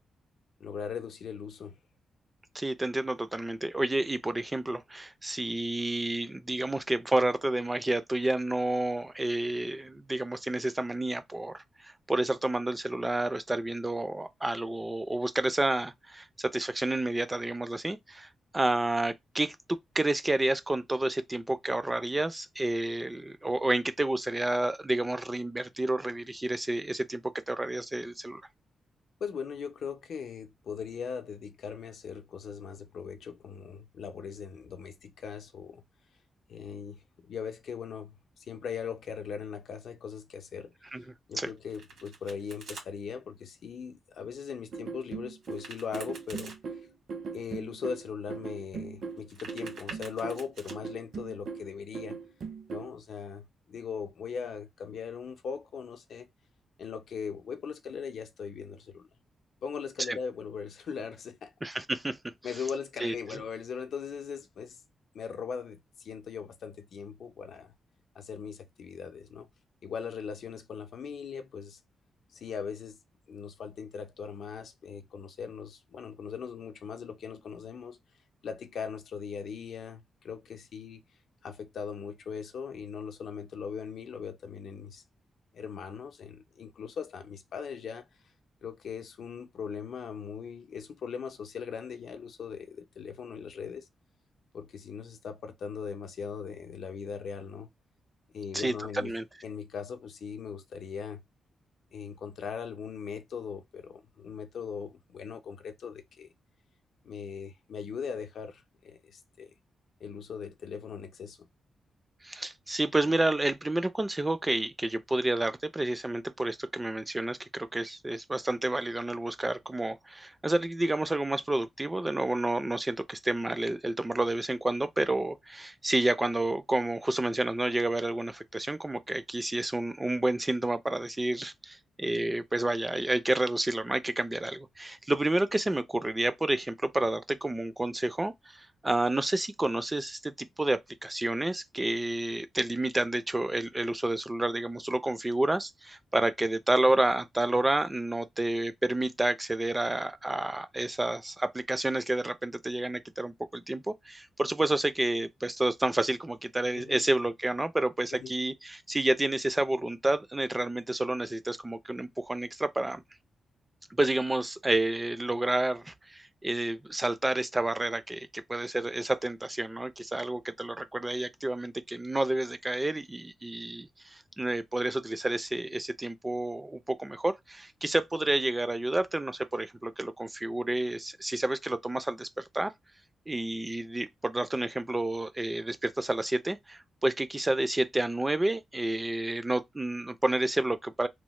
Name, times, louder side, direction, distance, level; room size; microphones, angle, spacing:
voice 1, 0.6-1.8 29.2-35.8 36.5-40.7 41.3-46.5 47.3-52.2 52.7-56.3 56.8-59.1 59.6-61.5 62.4-64.8 65.1-67.7 68.1-69.5 69.8-71.8 72.3-73.0 73.3-78.0 78.4-81.0 81.4-85.0 85.5-88.1 88.6-93.9 94.5-97.7 98.3-99.1 99.4-101.2 101.9-106.3 107.0-109.5 110.0-111.5 156.8-157.0 158.2-158.3, left 6 dB, 70° left, 0.5 m, -39 dB
voice 2, 2.5-19.6 19.9-28.4 40.9-41.0 41.3-41.5 60.1-60.2 61.6-62.2 63.0-63.1 98.5-99.3 112.2-163.0 163.9-182.7 183.3-191.1, right 2 dB, 15° right, 0.3 m, -30 dB
Domestic sounds home sounds, 41.5-42.9 45.4-46.6 49.1-50.8, right 4 dB, 80° right, 1.3 m, -46 dB
sound 1, 44.7-52.9, right 5 dB, 60° right, 0.6 m, -39 dB
3.1 x 2.0 x 3.0 m
wide cardioid pair, 130°, 0 cm